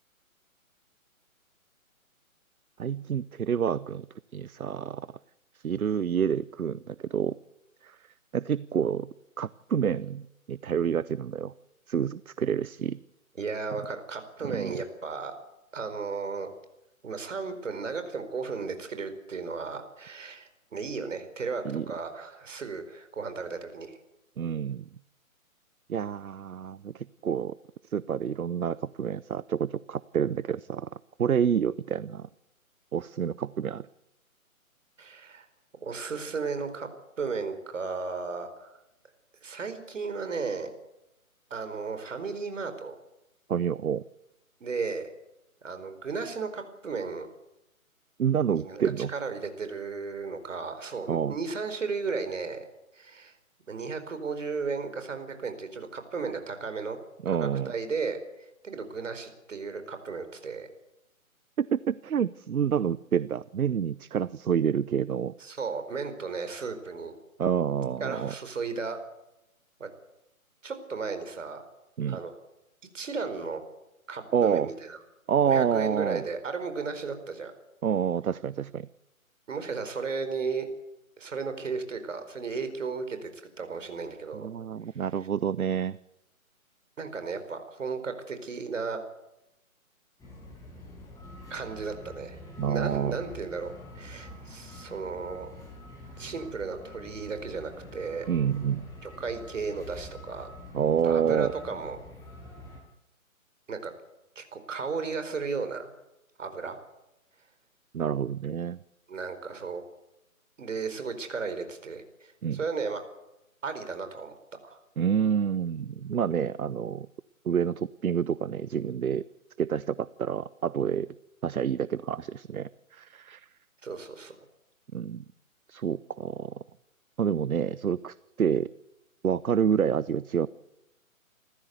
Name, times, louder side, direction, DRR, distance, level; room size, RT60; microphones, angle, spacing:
voice 1, 2.8-4.1 4.3-5.1 5.5-7.4 7.8-8.0 8.3-11.5 11.9-13.0 14.4-14.8 21.6-21.8 24.4-24.8 25.9-27.5 27.9-30.9 31.2-32.3 32.9-33.9 43.5-44.0 48.2-49.1 51.1-51.4 57.2-57.7 61.6-65.3 67.4-68.3 72.0-72.2 74.3-74.7 75.3-76.2 77.8-78.9 84.3-86.0 92.6-93.2 98.3-98.9 100.7-101.5 107.9-108.8 112.4-112.6 115.0-117.1 117.4-119.2 119.6-121.1 121.4-123.5 124.9-125.2 125.7-126.5 127.2-128.7 129.2-130.5, right 8 dB, 75° right, 19 dB, 0.7 m, -28 dB
voice 2, 13.4-15.3 15.7-16.5 17.0-24.0 35.0-35.5 35.8-36.9 37.2-38.7 39.4-40.7 41.5-42.9 44.6-45.1 45.6-47.3 48.5-48.8 49.1-52.6 52.9-53.3 53.7-57.0 57.2-60.7 65.4-67.1 68.0-69.0 69.8-69.9 70.6-71.7 72.1-72.3 72.9-73.6 74.1-75.0 75.5-77.5 79.5-80.7 81.2-83.3 83.6-84.5 87.0-89.0 91.5-92.4 92.6-95.5 96.2-98.3 99.0-100.5 101.0-102.0 103.7-103.9 104.4-105.9 106.4-106.8 109.1-109.8 110.6-113.0 113.6-114.3 114.6-114.8 123.8-124.4, right 4 dB, 60° right, 9 dB, 4.6 m, -34 dB
sound 1, 90.2-102.8, left 1 dB, 5° left, 5.3 m, -46 dB
28.0 x 14.5 x 8.1 m, 0.91 s
figure-of-eight pair, 145°, 43 cm